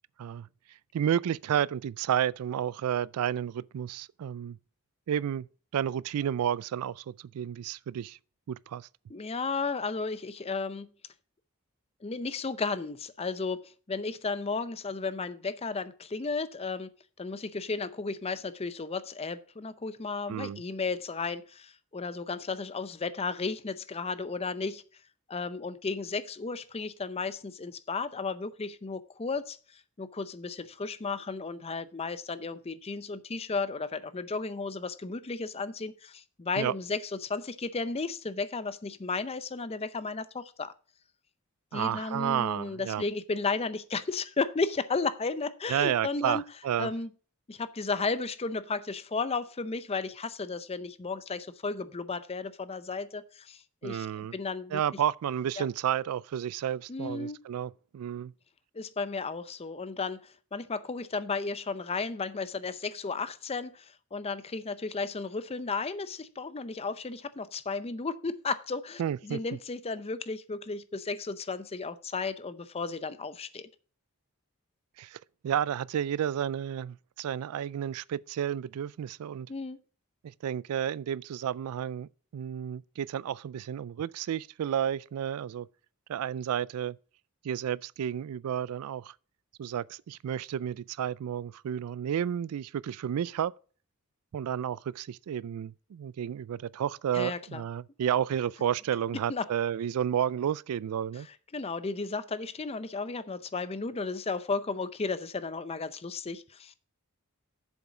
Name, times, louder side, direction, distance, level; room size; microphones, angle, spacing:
voice 1, 0.9-4.6 5.1-5.5 5.7-8.2 8.5-8.9 20.3-20.6 36.6-36.7 41.7-43.0 45.7-46.9 53.8-54.3 54.7-58.3 69.0-69.4 75.0-75.2 75.4-79.5 80.4-85.7 86.1-87.0 87.4-89.1 89.6-93.5 94.3-101.3, right 9 dB, 80° right, 0.3 m, -31 dB
voice 2, 9.1-10.9 12.0-16.9 17.2-24.8 25.3-40.7 41.7-46.4 46.8-47.1 47.5-54.8 55.6-55.7 56.9-57.4 58.7-73.7 79.5-79.8 97.1-97.6 99.3-99.5 101.2-106.7, left 4 dB, 25° left, 0.5 m, -34 dB
8.0 x 7.2 x 4.9 m
head